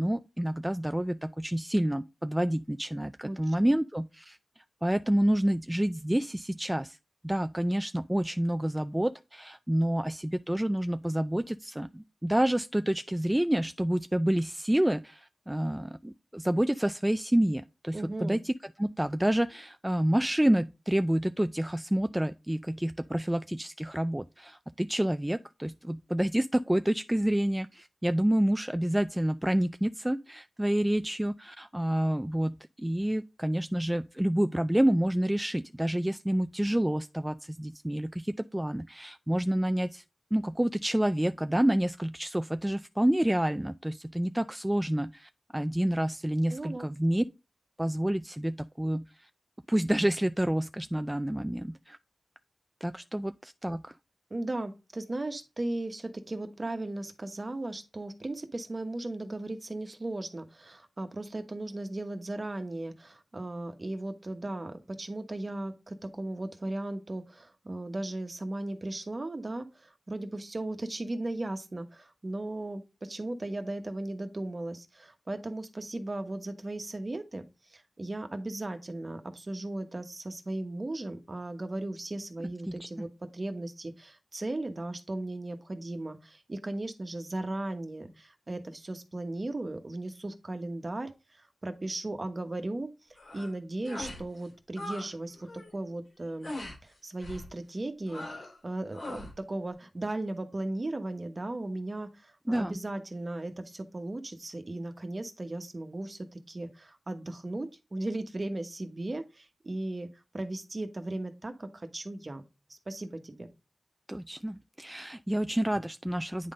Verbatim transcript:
Ну, иногда здоровье так очень сильно подводить начинает к этому Точно. моменту, поэтому нужно дь жить здесь и сейчас. Да, конечно, очень много забот, но о себе тоже нужно позаботиться. Даже с той точки зрения, чтобы у тебя были силы, а, заботиться о своей семье. То есть вот Мгм. подойти к этому так. Даже, а, машина требует и то техосмотра и каких-то профилактических работ, а ты человек. То есть вот подойди с такой точкой зрения. Я думаю, муж обязательно проникнется твоей речью. А, вот, и, конечно же, любую проблему можно решить. Даже если ему тяжело оставаться с детьми или какие-то планы, можно нанять, ну, какого-то человека, да, на несколько часов. Это же вполне реально. То есть это не так сложно один раз или Ну несколько да. в ме позволить себе такую, пусть даже если это роскошь на данный момент. Так что вот так. Да, ты знаешь, ты всё-таки вот правильно сказала, что, в принципе, с моим мужем договориться несложно, а просто это нужно сделать заранее. А, и вот да, почему-то я к такому вот варианту, а, даже сама не пришла, да. Вроде бы всё вот очевидно ясно, но почему-то я до этого не додумалась. Поэтому спасибо вот за твои советы. Я обязательно обсужу это со своим мужем, оговорю все свои вот эти Отлично. вот потребности, цели, да, что мне необходимо. И, конечно же, заранее это всё спланирую, внесу в календарь, пропишу, оговорю и надеюсь, что вот придерживаясь вот такой вот, э, своей стратегии, а, такого дальнего планирования, да, у меня Да. обязательно это всё получится. И наконец-то я смогу всё-таки отдохнуть, уделить время себе и провести это время так, как хочу я. Спасибо тебе. Точно. Я очень рада, что наш разго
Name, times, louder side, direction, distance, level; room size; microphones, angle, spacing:
voice 1, 0.0-4.4 4.8-7.0 7.2-18.5 18.8-40.0 40.3-47.2 47.8-49.3 49.7-52.0 52.8-53.9 82.7-82.8 102.5-102.8 114.1-116.5, right 1 dB, 10° right, 0.4 m, -28 dB
voice 2, 3.2-3.7 17.9-18.4 46.5-46.9 54.3-92.9 93.3-96.5 96.8-98.3 98.6-110.1 110.3-112.4 112.7-113.5, right 2 dB, 45° right, 1.1 m, -37 dB
sound 1, 93.2-93.5 93.8-94.2 94.5-95.1 95.4-95.7 96.4-96.8 97.2-97.5 98.1-98.6 98.9-99.3, left 1 dB, 75° left, 3.2 m, -40 dB
9.4 x 3.7 x 3.7 m
cardioid pair, 50°, 0 cm